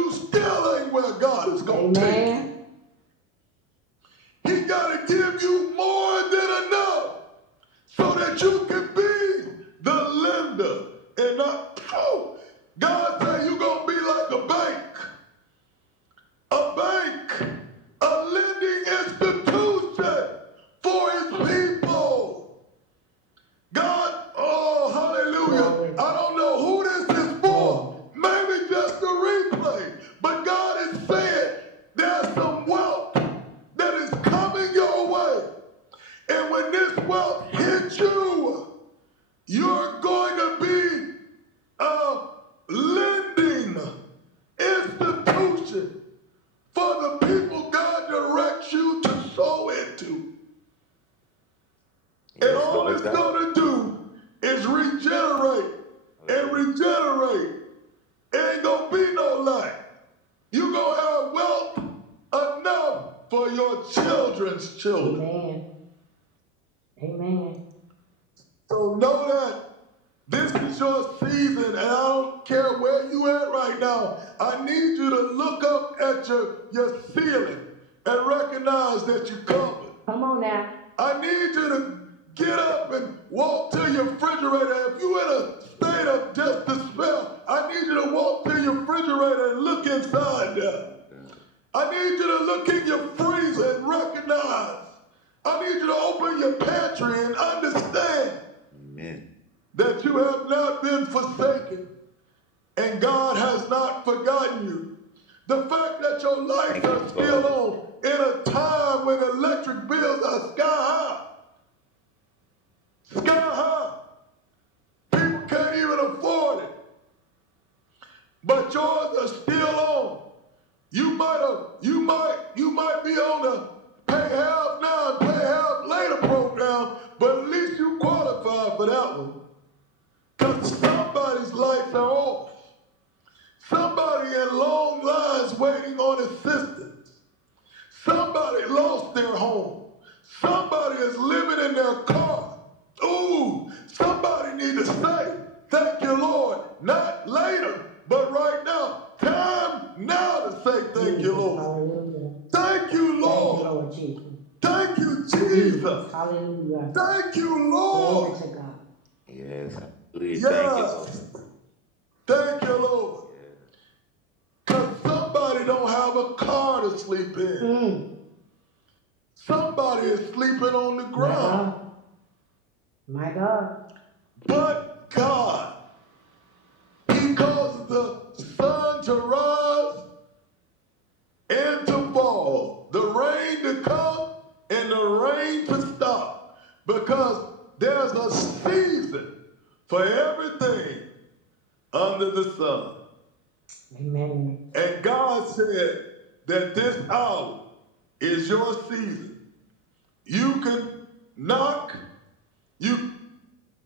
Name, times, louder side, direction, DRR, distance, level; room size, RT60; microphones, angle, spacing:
voice 1, 0.0-2.1 4.4-7.1 7.9-9.5 9.8-10.8 11.2-12.2 12.8-15.1 16.5-17.5 18.0-20.3 20.8-22.4 23.7-25.7 26.0-27.8 28.1-31.5 31.9-33.2 33.7-35.4 36.0-38.6 39.5-41.0 41.8-42.2 42.7-43.9 44.6-45.9 46.7-50.2 52.4-53.9 54.4-55.7 56.3-57.5 58.3-59.7 60.5-61.8 62.3-63.0 63.3-65.1 68.7-69.5 70.3-77.6 78.0-79.9 81.0-82.0 82.4-85.4 85.8-90.8 91.7-94.8 95.4-98.4 99.7-101.8 102.8-104.8 105.5-107.7 108.0-111.2 113.1-113.9 115.1-116.7 118.4-120.2 120.9-123.6 124.1-129.3 130.4-132.4 133.6-136.9 137.7-139.7 140.3-142.4 143.0-145.4 145.7-147.8 148.1-148.9 149.2-151.6 152.5-153.7 154.6-156.0 156.9-158.3 160.4-161.2 162.3-163.1 164.7-167.6 169.4-171.6 174.5-174.8 175.1-175.7 177.1-178.1 178.4-179.9 181.5-184.2 184.7-186.3 186.9-187.4 187.8-189.2 189.9-191.0 191.9-192.8 194.7-196.0 196.5-197.5 198.2-199.3 200.3-200.9 201.4-202.0 202.8-203.0, right 3 dB, 90° right, 5 dB, 1.2 m, -23 dB
voice 2, 1.7-2.4 25.4-26.0 27.4-27.7 65.0-65.6 67.0-67.6 80.1-80.7 151.0-152.4 153.2-154.3 155.5-156.9 157.9-158.8 167.6-168.0 171.2-171.7 173.1-173.8 193.9-194.6, right 4 dB, 65° right, 2 dB, 1.1 m, -26 dB
voice 3, 52.4-53.3 56.2-56.6 73.8-74.0 89.8-90.2 91.1-91.3 98.7-99.2 106.7-106.8 107.2-107.4 159.3-159.9 160.1-161.2 163.4-163.5, left 2 dB, 5° left, 6 dB, 0.8 m, -33 dB
8.5 x 5.3 x 2.7 m, 0.86 s
hypercardioid pair, 95°, 41 cm